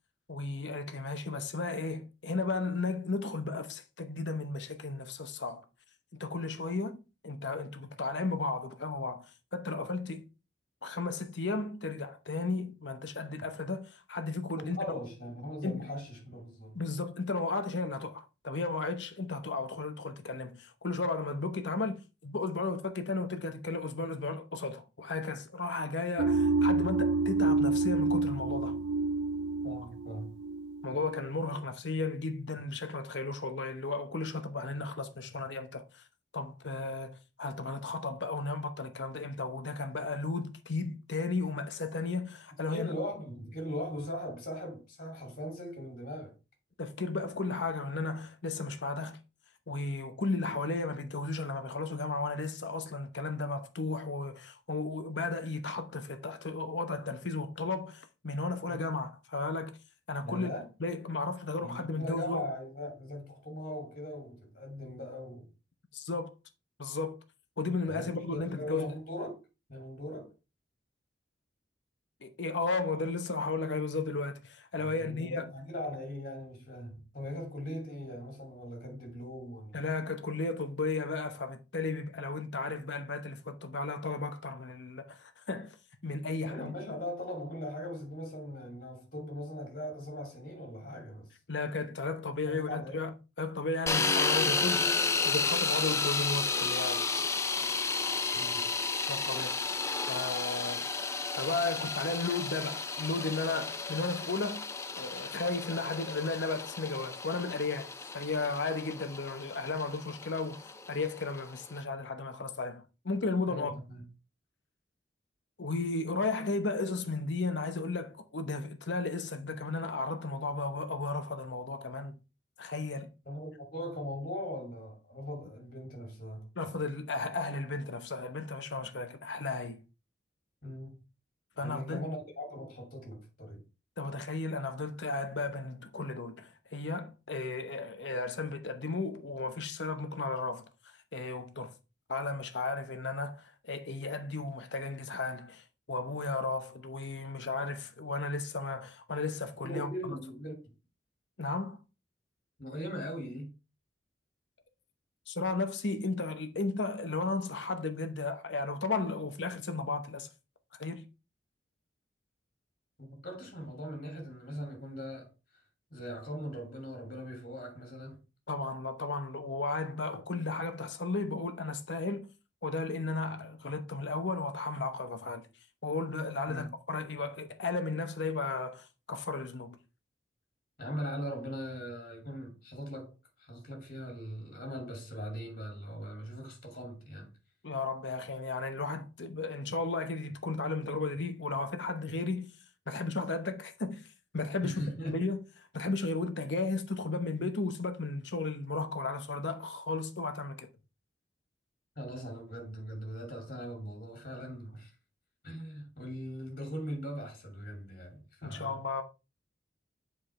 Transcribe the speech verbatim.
وقالت لي ماشي. بس بقى ايه، هنا بقى ن- ندخل بقى في سكه جديده من المشاكل النفسيه الصعبه. انت كل شويه، انت انتوا طالعين ببعض بتحبوا بعض، فانت لو قفلت خمس ست ايام ترجع تاني ما انتش قد القفله ده. حد فيكم انت لو بتهرش يعني، عامل زي انت المحشش كده بالظبط. بالظبط، انت لو ما وقعتش هي اللي هتقع. طب هي ما وقعتش، انت هتقع وتدخل تدخل تتكلم كل شويه. بعد ما البلوك يتعمل تبقى اسبوعين وتفك تاني وترجع تتكلم اسبوعين اسبوعين قصادها، وهكذا رايحه جايه لحد ما انت تتعب نفسيا من كتر الموضوع ده. فاهمك فاهم. الموضوع ده كان مرهق نفسيا جدا بشكل ما تتخيلوش والله. اللي هو وكل شويه طب هنخلص من الشغلانه دي امتى؟ طب آه، هل طب هنتخطب بقى ونبطل الكلام ده امتى؟ وده كان بقى لود جديد تاني ومأساة تانية. الا وهي تفكير لوحده، تفكير لوحده، سحب سحب سحب حرفيا سلك من دماغك. تفكير بقى في كل حاجه، ان انا لسه مش مع دخل، و- وكل اللي حواليا ما بيتجوزوش الا لما بيخلصوا جامعه، وانا لسه اصلا الكلام ده مفتوح و- وبدا يتحط في تحت وضع التنفيذ والطلب من وانا في اولى جامعه. فقالك انا كل لا، اللي ما اعرفش تجارب يعني حد أولى متجوز. جامعة عايزاك عايزاك تخطبها وكده وتتقدم بقى و... بالظبط بالظبط. ودي من ده المقاسي برضه ان انت دلوقتي بقى تتجوز. من دورك، ده من دورك. ايه اه، ما هو ده اللي لسه هقول لك عليه بالظبط دلوقتي. الا وهي ان طب هي تحكي لي على ايه يعني؟ مش فاهم. طب هي كانت كلية ايه يعني مثلا، ولا كانت دبلوم ولا؟ لا كانت كليه طبيه بقى، فبالتالي بيبقى لو انت عارف بقى البنات اللي في الكليه الطبيه عليها طلب اكتر من ال... من اي ايوه حاجه. ماشي، عليها طلب وكل حاجة، بس دي مثلا يعني في طب مثلا هتلاقيها ده سبع سنين ولا حاجة بس. لا كانت علاج طبيعي، بتتكلم وعلاج على ايه؟ طبيعي علاج طبيعي يعني بتتخرج عادي ويخش وبتخاطب عادي ويتجوزوا جوه في الكليه عادي. مم. علاج طبيعي. ف... فبقى كنت عليا اللود ده بقى، اللود ان انا من وانا في اولى آه، خايف ان حد يقول لنا انها بقى في سن جواز، وانا من ارياف فهي عادي جدا، اهلها ما عندهمش مشكله، وارياف كده ما بيستناش عادي لحد ما يخلص تعليمها، ممكن المدن ايوه اه. تمام. ورايح جاي بقى قصص من دي. انا عايز اقول لك وده طلع لي قصه ده كمان، انا اعرضت الموضوع بقى ابويا رفض الموضوع كمان. تخيل. هو الموضوع كموضوع ولا رفض البنت نفسها؟ رفض ال- أه- اهل البنت نفسها، البنت مش فيها مشكله لكن اهلها هي. مم. فانا يعني كمان فضلت. هذه عقبة اتحطت لك في الطريق. انت متخيل انا فضلت قاعد بقى بين كل دول. هي آه، آه، آه، عرسان بيتقدموا ومفيش سبب مقنع للرفض، آه، وبترفض على مش عارف ان انا آه، هي قدي ومحتاج انجز حالي، وابويا رافض ومش عارف، وانا لسه ما وانا لسه في كليه هو ايه ومخلص. البنت؟ نعم. مقيمة قوي دي. صراع نفسي. انت انت لو انا انصح حد بجد يعني، وطبعا وفي الاخر سيبنا بعض للاسف. تخيل. ما فكرتش في الموضوع من ناحية إن مثلا يكون ده زي عقاب من ربنا وربنا بيفوقك مثلا؟ طبعا لا طبعا، وقاعد بقى كل حاجه بتحصل لي بقول انا استاهل، وده لان انا غلطت من الاول وهتحمل عقاب افعالي. واقول ده لعل ده مم. كفاره، يبقى الم النفس ده يبقى كفاره لذنوبي. يا عم لعل ربنا يكون حاطط لك حاطط لك فيها الأمل، بس بعدين بقى اللي هو لما أشوفك استقمت يعني. يا رب يا اخي، يعني الواحد ان شاء الله اكيد تكون اتعلم من التجربه دي. ولو عافيت حد غيري ما تحبش واحده قدك ما تحبش وانت في الكليه، ما تحبش غير وانت جاهز تدخل باب من بيته، وسيبك من شغل المراهقه والعيال الصغيره ده خالص، اوعى تعمل كده. خلاص أنا بجد بجد بدأت أقتنع بالموضوع فعلا. والدخول من الباب أحسن بجد يعني ف... ان شاء الله.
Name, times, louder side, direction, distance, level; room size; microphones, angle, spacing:
voice 1, 0.3-5.6 6.2-9.2 9.5-10.2 10.8-15.0 15.6-15.8 16.7-22.0 22.2-28.8 30.8-36.0 36.3-42.9 46.8-49.2 49.7-59.7 60.1-60.5 60.8-62.4 65.9-66.3 66.8-67.2 67.6-68.9 72.2-75.5 79.7-85.7 86.0-86.8 91.5-94.9 95.2-97.1 99.1-99.8 100.1-100.9 101.4-104.6 105.0-110.6 110.9-113.8 115.6-122.2 122.6-123.1 126.6-129.8 131.6-132.1 134.0-140.6 141.1-141.7 142.1-145.6 145.9-150.2 151.4-151.8 155.3-160.3 160.8-161.1 168.5-172.3 172.6-175.4 175.8-179.8 187.6-192.5 192.9-194.0 194.3-195.4 195.7-200.7 208.4-209.0, left 3 dB, 80° left, 0.9 m, -34 dB
voice 2, 14.5-16.8 29.6-30.3 42.7-46.3 58.7-58.8 60.2-60.7 61.6-65.5 67.9-69.4 69.7-70.3 74.8-79.8 86.4-91.3 92.5-93.0 98.3-98.6 113.5-114.1 123.3-126.5 130.6-131.0 131.6-133.6 149.6-150.5 152.6-153.5 163.0-165.3 165.9-168.2 176.5-176.7 180.8-183.1 183.4-187.3 194.6-195.1 202.0-204.9 205.4-208.8, equal, 50° left, 2.7 m, -40 dB
sound 1, 26.2-31.2, right 3 dB, 75° right, 0.4 m, -28 dB
Belt grinder - Arboga - Off, 93.9-111.8, left 4 dB, 15° left, 0.4 m, -32 dB
8.1 x 4.6 x 3.3 m
head